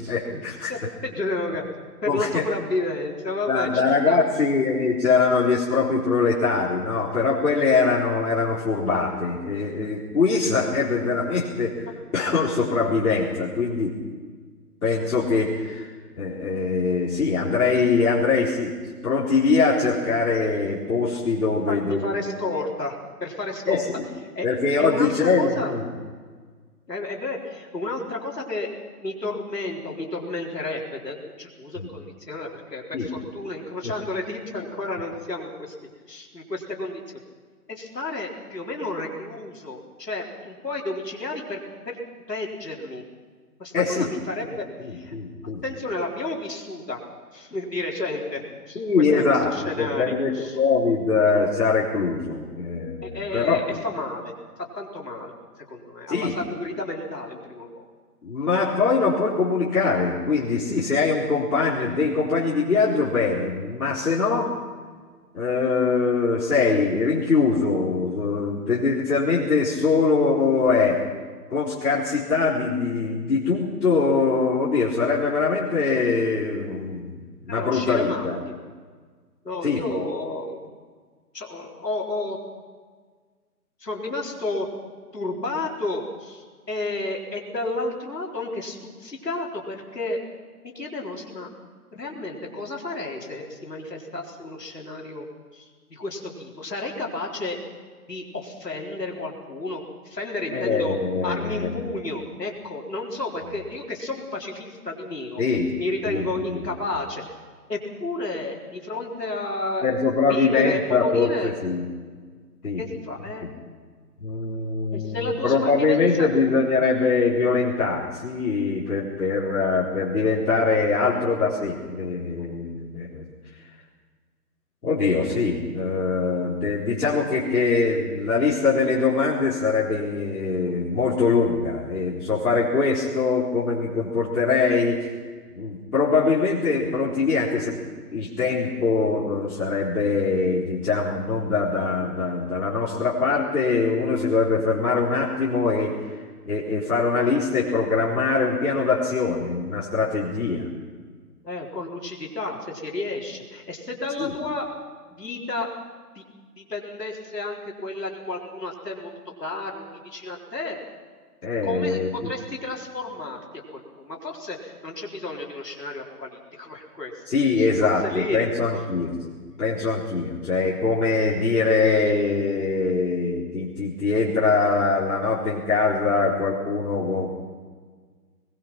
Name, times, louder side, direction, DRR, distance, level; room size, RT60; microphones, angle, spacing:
voice 1, 0.0-0.7 2.1-2.4 3.5-13.9 14.8-15.9 16.2-18.7 19.0-22.1 23.7-24.1 24.4-25.9 31.8-31.9 32.9-33.1 33.8-33.9 43.7-44.1 44.5-44.6 44.8-45.6 48.7-53.8 56.1-56.3 58.2-64.5 65.3-71.0 71.5-77.2 77.5-78.4 79.6-79.8 100.5-101.8 105.4-105.7 106.0-106.6 109.8-111.8 112.6-112.8 113.4-113.5 114.2-123.2 124.8-135.2 135.6-137.8 138.1-145.9 146.5-150.7 154.2-154.3 161.4-162.3 167.2-169.1 169.6-177.3, left 4 dB, 65° left, -7 dB, 4.2 m, -23 dB
voice 2, 0.7-1.6 2.0-4.2 21.7-23.8 24.4-24.5 24.8-25.8 26.9-28.7 29.0-35.7 36.1-37.2 37.7-41.6 41.9-42.0 42.3-43.0 43.6-44.6 44.9-45.1 45.6-47.0 47.3-48.4 48.7-48.8 49.2-50.6 53.0-54.3 54.8-55.3 55.7-57.8 77.5-78.5 79.4-80.6 81.3-82.4 83.8-84.7 85.1-90.2 90.6-91.5 91.9-95.3 95.5-97.6 98.1-100.9 101.2-105.4 105.8-107.2 107.7-109.9 110.3-111.5 112.8-113.5 114.9-116.3 151.4-154.7 155.1-155.7 156.1-156.2 156.6-160.8 161.6-167.2 167.6-167.7 168.0-168.5, left 2 dB, 85° left, -1 dB, 4.2 m, -31 dB
21.5 x 20.5 x 5.9 m, 1.6 s
figure-of-eight pair, 145°, 48 cm